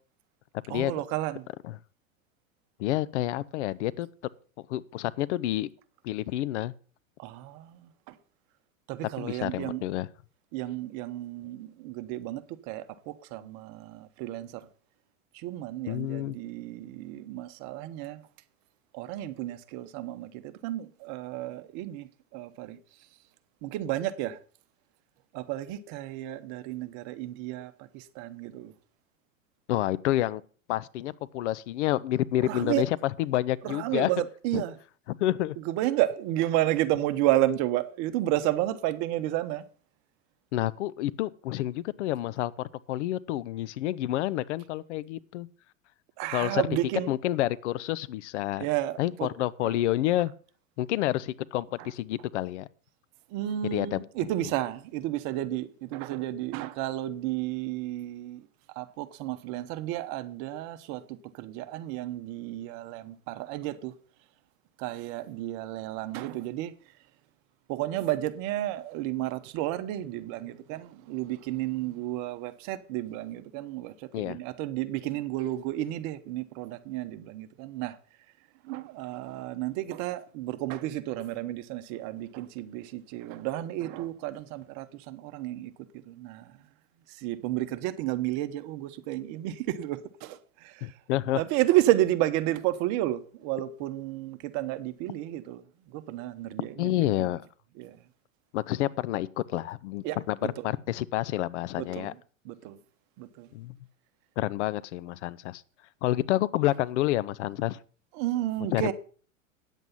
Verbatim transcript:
Tapi dia Oh, lokalan. dia kayak apa ya? Dia tuh ter- pusatnya tuh di Filipina, Ah, tapi tapi kalau bisa yang yang remote juga. yang yang gede banget tuh kayak Upwork sama freelancer. Cuman yang Hmm, jadi masalahnya orang yang punya skill sama sama kita itu kan eh, ini eh, Fari. Mungkin banyak ya, apalagi kayak dari negara India, Pakistan gitu loh. wah itu yang pastinya populasinya mirip-mirip Rame, Indonesia pasti banyak rame juga. banget. Iya, kebayang nggak gimana kita mau jualan coba? Itu berasa banget fightingnya di sana. Nah aku itu pusing juga tuh ya masalah portofolio tuh ngisinya gimana kan kalau kayak gitu. Kalau Ah, sertifikat bikin mungkin dari kursus bisa, ya tapi pot, portofolionya mungkin harus ikut kompetisi gitu kali ya. Jadi ada, hmm, itu bisa, itu bisa jadi, itu bisa jadi. Kalau di Upwork sama freelancer dia ada suatu pekerjaan yang dia lempar aja tuh, kayak dia lelang gitu. Jadi pokoknya budgetnya lima ratus dolar deh, dia bilang gitu kan. Lu bikinin gua website, dia bilang gitu kan, website kayak gini. iya. Atau dibikinin gua logo ini deh, ini produknya, dia bilang gitu kan. Nah, eh, nanti kita berkompetisi tuh rame-rame di sana, si A bikin, si B, si C. Dan itu kadang sampai ratusan orang yang ikut gitu. Nah, si pemberi kerja tinggal milih aja, oh gue suka yang ini gitu. Tapi itu bisa jadi bagian dari portfolio loh, walaupun kita nggak dipilih gitu. Gue pernah ngerjain juga Iya, kayak gitu. Ya, maksudnya pernah ikut lah, ya pernah betul, berpartisipasi lah bahasanya ya. betul, betul, betul. Keren banget sih Mas Ansas. Kalau gitu aku ke belakang dulu ya Mas Ansas. Hmm, Mau Oke, cari okay.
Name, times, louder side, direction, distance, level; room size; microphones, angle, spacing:
voice 1, 0.7-1.5 7.2-8.2 8.9-9.8 10.5-14.7 15.3-18.2 18.9-22.8 23.6-24.4 25.3-28.7 32.4-32.9 33.6-34.8 35.6-39.6 46.2-47.1 48.6-49.3 49.6-49.8 51.8-51.9 53.3-58.5 58.7-63.9 64.8-66.7 67.7-78.0 78.6-86.6 87.1-91.0 91.4-97.0 97.8-98.0 100.0-100.7 101.8-102.2 102.4-102.8 103.2-103.5 108.1-108.9, right 14 dB, 45° right, 1.0 m, -32 dB
voice 2, 2.8-4.1 4.7-5.7 6.0-6.7 9.2-10.1 15.9-16.4 29.7-30.4 30.7-34.1 34.5-34.6 35.2-35.6 40.5-45.5 46.3-46.6 47.1-48.6 49.0-50.3 50.8-52.7 53.6-54.0 74.1-74.4 90.8-91.4 96.8-97.4 98.5-102.1 103.5-103.8 104.4-105.6 106.0-107.8 108.7-108.9, left 14 dB, 60° left, 0.6 m, -29 dB
9.1 x 7.9 x 5.5 m
hypercardioid pair, 95°, 40 cm